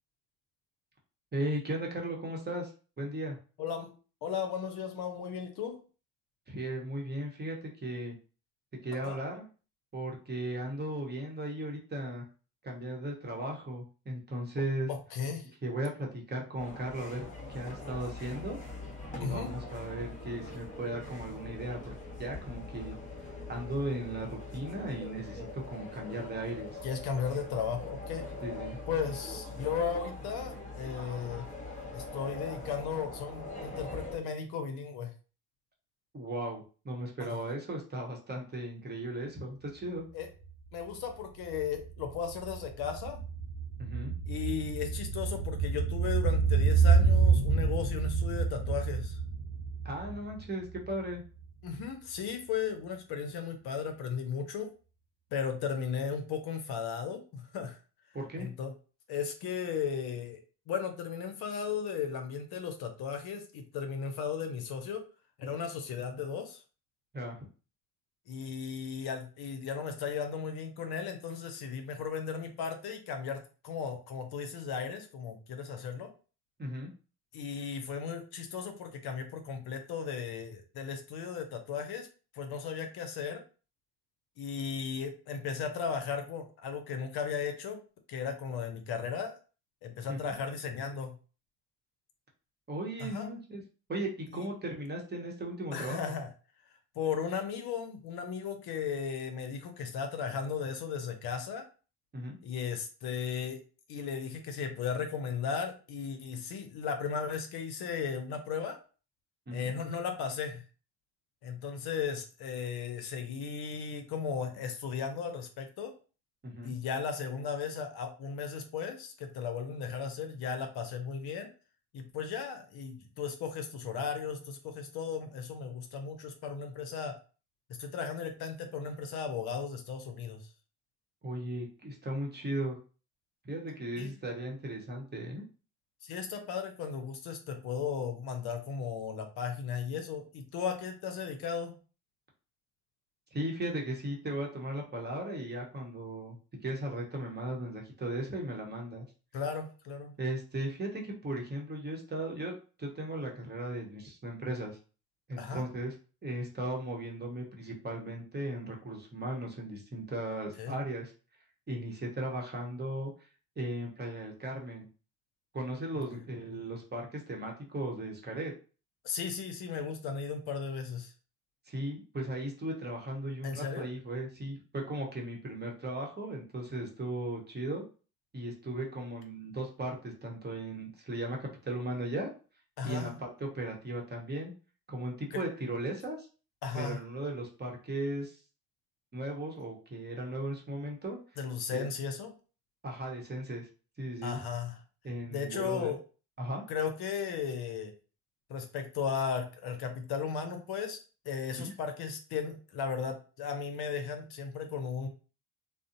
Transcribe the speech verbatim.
Hey, ¿qué onda, Carlos? ¿Cómo estás? Buen día. Hola, hola, buenos días, Mau. Muy bien, ¿y tú? Fie- Muy bien, fíjate que te quería hablar porque ando viendo ahí ahorita cambiar de trabajo. Entonces Ok. dije, voy a platicar con Carlos a ver qué ha estado haciendo y Ujú. vamos a ver que si me puede dar como alguna idea, porque ya como que ando en la rutina y necesito como cambiar de aires. ¿Quieres cambiar de trabajo? Ok. Sí, sí. Pues yo ahorita eh, estoy dedicando, soy intérprete médico bilingüe. Wow, no me esperaba eso, está bastante increíble eso, está chido. Eh, Me gusta porque lo puedo hacer desde casa Ujú. y es chistoso porque yo tuve durante diez años un negocio, un estudio de tatuajes. Ah, no manches, qué padre. Ujú. Sí, fue una experiencia muy padre, aprendí mucho, pero terminé un poco enfadado. ¿Por qué? Entonces, es que, bueno, terminé enfadado del ambiente de los tatuajes y terminé enfadado de mi socio. Era una sociedad de dos Ya. y, al- y ya no me está llevando muy bien con él, entonces decidí mejor vender mi parte y cambiar, como, como tú dices, de aires, como quieres hacerlo. Ujú. Y fue muy chistoso porque cambié por completo de, del estudio de tatuajes, pues no sabía qué hacer y empecé a trabajar con algo que nunca había hecho, que era con lo de mi carrera. Empecé a Ujú. trabajar diseñando. Oye, no Ajá. manches. Oye, ¿y cómo Y terminaste en este último trabajo? por un amigo, un amigo que me dijo que estaba trabajando de eso desde casa. Ujú. Y este, y le dije que si me podía recomendar. Y, y sí, la primera vez que hice una prueba, eh, Ujú. no, no la pasé. Entonces, eh, seguí como estudiando al respecto Ujú. y ya la segunda vez, a- a- un mes después, que te la vuelven a dejar hacer, ya la pasé muy bien y pues ya, y tú escoges tus horarios, tú escoges todo, eso me gusta mucho, es para una empresa, estoy trabajando directamente para una empresa de abogados de Estados Unidos. Oye, que está muy chido. Fíjate que eso Y estaría interesante, ¿eh? sí está padre, cuando gustes te puedo mandar como la página y eso. ¿Y tú a qué te has dedicado? Sí, fíjate que sí, te voy a tomar la palabra y ya cuando, si quieres al reto me mandas mensajito de eso y me la mandas. Claro, claro. Este, fíjate que, por ejemplo, yo he estado, yo, yo tengo la carrera de administración de empresas, Ajá, entonces he estado moviéndome principalmente en recursos humanos en distintas ok. áreas. Inicié trabajando en Playa del Carmen. ¿Conoces los, Ok. eh, los parques temáticos de Xcaret? Sí, sí, sí, me gustan, he ido un par de veces. Sí, pues ahí estuve trabajando y un ¿En rato serio? ahí fue, sí, fue como que mi primer trabajo, entonces estuvo chido y estuve como en dos partes, tanto en, se le llama capital humano allá y en la Ajá. parte operativa también, como un tipo de cre- tirolesas, pero en Ajá. uno de los parques nuevos o que era nuevo en su momento, De es, Lucens y eso. ajá, de Senses, sí, sí, sí, Ajá. De en vuelo de, hecho, ajá, creo que respecto a- al capital humano, pues, eh, esos ujú, parques tienen, la verdad, a mí me dejan siempre con un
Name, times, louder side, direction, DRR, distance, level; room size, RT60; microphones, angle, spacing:
voice 1, 1.3-2.7 3.0-3.4 6.5-8.2 8.8-9.4 9.9-12.2 12.6-14.9 15.6-18.6 19.1-23.0 23.5-26.8 28.4-28.8 36.1-40.1 43.8-44.1 49.8-51.2 58.1-58.5 67.1-67.5 76.6-76.9 90.1-90.3 92.7-93.6 93.9-96.0 102.1-102.4 109.5-109.7 116.4-116.7 131.2-132.8 133.4-135.4 143.3-146.4 146.6-149.0 150.2-152.5 152.8-154.8 155.3-155.9 156.2-161.1 161.7-163.1 163.6-164.9 165.5-168.5 171.7-177.8 178.3-182.3 182.8-184.5 184.9-186.3 186.7-188.4 189.1-191.2 191.7-191.9 192.8-193.7 194.0-194.4 195.0-195.9 196.4-196.6 201.5-201.7, right 1 dB, 25° right, 0 dB, 0.9 m, -37 dB
voice 2, 3.6-3.9 4.2-5.8 9.0-9.2 14.9-15.5 19.2-19.5 26.8-28.3 28.9-31.5 31.9-35.1 37.2-37.4 40.1-40.3 40.7-43.2 44.3-49.2 51.6-54.7 55.3-57.8 58.4-58.7 59.1-65.0 65.4-66.6 68.3-76.1 77.3-82.1 82.3-83.4 84.4-87.8 88.1-89.4 89.8-91.2 93.0-93.3 94.3-94.5 95.7-96.3 97.0-101.6 102.4-103.6 103.9-108.8 109.5-110.6 111.4-115.9 116.6-121.5 121.9-127.2 127.8-130.5 134.0-134.1 136.0-141.7 149.3-150.1 155.4-155.6 160.6-160.8 169.0-171.1 173.4-173.9 182.8-183.2 185.3-185.4 186.6-187.0 191.4-192.3 194.2-194.8 195.3-196.0 196.7-197.9 198.5-201.0 201.2-205.1, left 6 dB, 60° left, 6 dB, 0.7 m, -36 dB
sound 1, 16.6-34.2, left 2 dB, 15° left, 1.0 m, -42 dB
sound 2, 40.4-40.5 40.8-51.1 51.4-51.5, right 5 dB, 70° right, 0.9 m, -28 dB
2.5 x 2.0 x 2.6 m, 0.35 s
hypercardioid pair, 60°, 44 cm